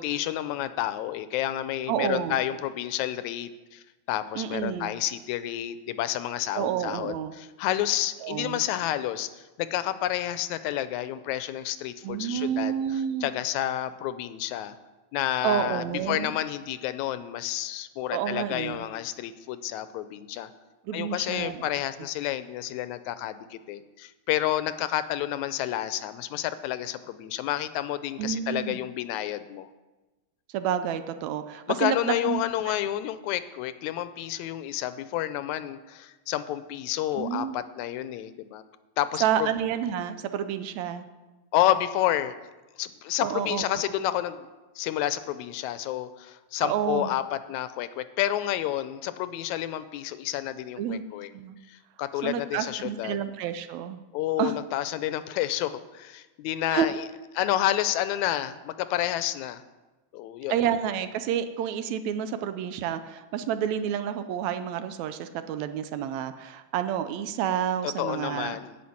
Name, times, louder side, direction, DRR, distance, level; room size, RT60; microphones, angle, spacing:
voice 1, 0.0-12.8 13.2-14.8 15.1-20.5 20.9-29.7 31.8-38.6 39.0-39.5 41.5-42.4 42.8-44.5 44.8-51.3 51.7-53.2 54.1-57.0 57.4-59.6 60.1-60.6 67.8-68.8, left 12 dB, 85° left, 13 dB, 1.9 m, -30 dB
voice 2, 1.9-2.4 4.4-4.9 6.5-7.3 8.2-8.6 12.0-13.3 15.4-16.4 18.1-18.9 20.9-21.7 28.2-28.8 30.5-32.8 37.1-37.6 39.2-41.1 43.2-43.6 46.6-47.1 50.8-51.0 51.3-51.6 52.2-54.0 54.4-54.5 56.7-56.9 60.5-68.6, right 9 dB, 80° right, 10 dB, 1.8 m, -29 dB
9.5 x 6.2 x 8.6 m, 1.1 s
omnidirectional pair, 3.3 m